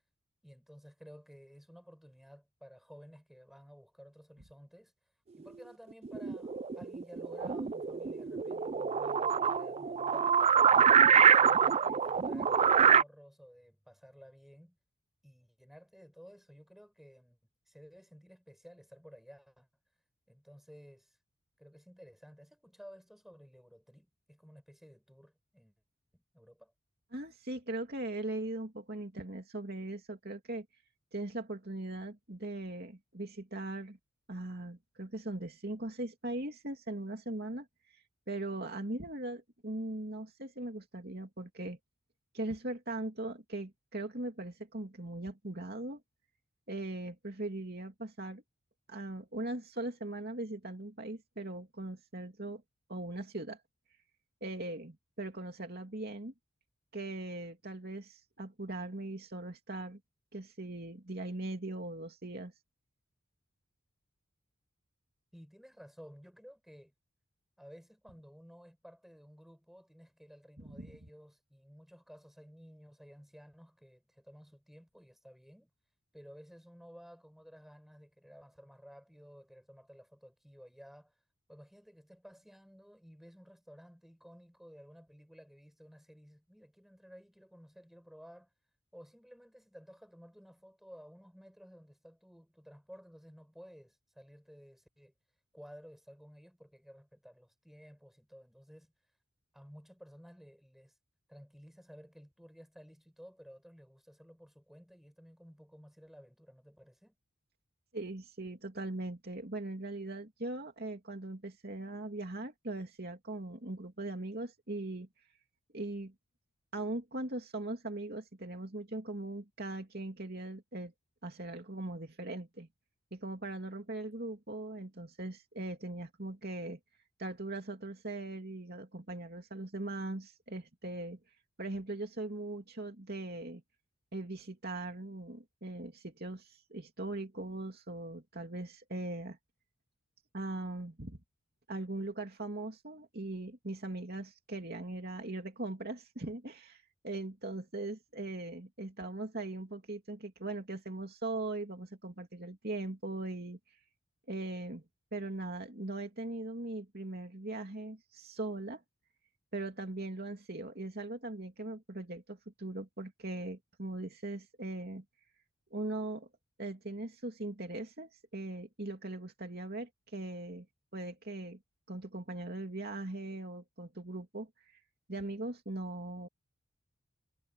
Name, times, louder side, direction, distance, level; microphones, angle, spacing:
voice 1, 0.4-4.9 5.4-10.3 10.7-14.8 15.2-17.4 17.7-19.7 20.3-21.2 21.6-25.7 26.1-26.7 65.3-66.9 67.6-75.7 76.1-81.1 81.5-88.5 88.9-95.1 95.5-98.9 99.5-100.9 101.3-107.2, equal, ahead, 4.8 m, -55 dB
sound 1, 6.0-13.0, right 7 dB, 30° right, 0.3 m, -25 dB
voice 2, 27.1-30.7 31.1-34.0 34.3-37.7 38.3-41.8 42.3-46.0 46.7-48.4 48.9-52.6 52.9-53.6 54.4-56.3 56.9-60.0 60.3-62.5 70.8-71.0 107.9-115.1 115.7-116.1 116.7-120.9 121.2-122.7 123.1-126.8 127.2-131.2 131.6-133.6 134.1-139.4 140.3-141.2 141.7-153.6 154.3-154.8 155.1-158.8 159.5-165.0 165.7-166.3 166.6-170.6 170.9-171.6 171.9-174.5 175.1-176.3, right 2 dB, 45° right, 2.8 m, -40 dB
head